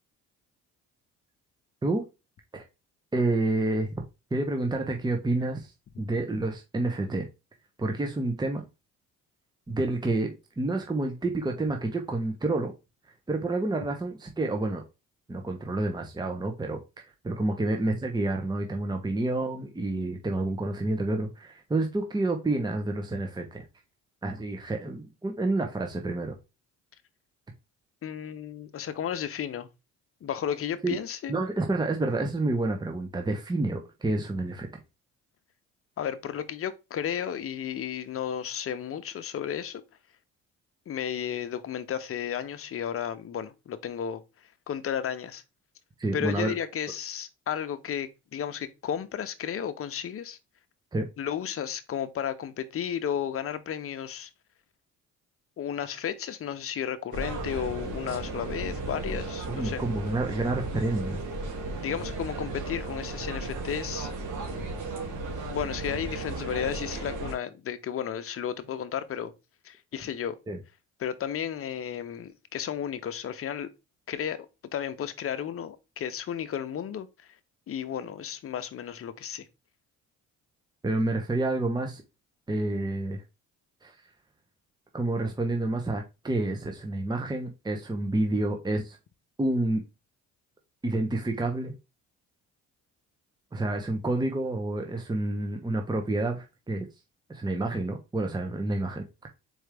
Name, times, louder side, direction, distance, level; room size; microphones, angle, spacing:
voice 1, 3.1-3.9 4.3-5.7 6.0-7.2 7.8-8.6 9.7-12.7 13.3-14.8 15.3-23.6 24.2-26.4 30.8-31.0 31.3-34.7 46.0-46.5 50.9-51.1 59.5-61.2 70.5-70.6 80.8-82.0 82.5-83.2 83.8-83.9 84.9-89.0 89.4-89.8 90.8-91.8 93.5-96.9 97.3-99.3, right 2 dB, 15° right, 0.9 m, -29 dB
voice 2, 28.0-29.7 30.2-31.3 36.0-39.8 40.9-44.2 44.7-45.4 46.1-50.4 51.2-54.3 55.6-59.8 61.8-64.1 65.5-69.3 69.6-70.4 71.0-73.7 74.1-74.5 74.7-77.3 77.7-79.5, left 9 dB, 45° left, 0.7 m, -33 dB
sound 1, 57.1-67.4, right 2 dB, 65° right, 1.8 m, -35 dB
4.3 x 3.6 x 3.4 m
supercardioid pair, 80°, 32 cm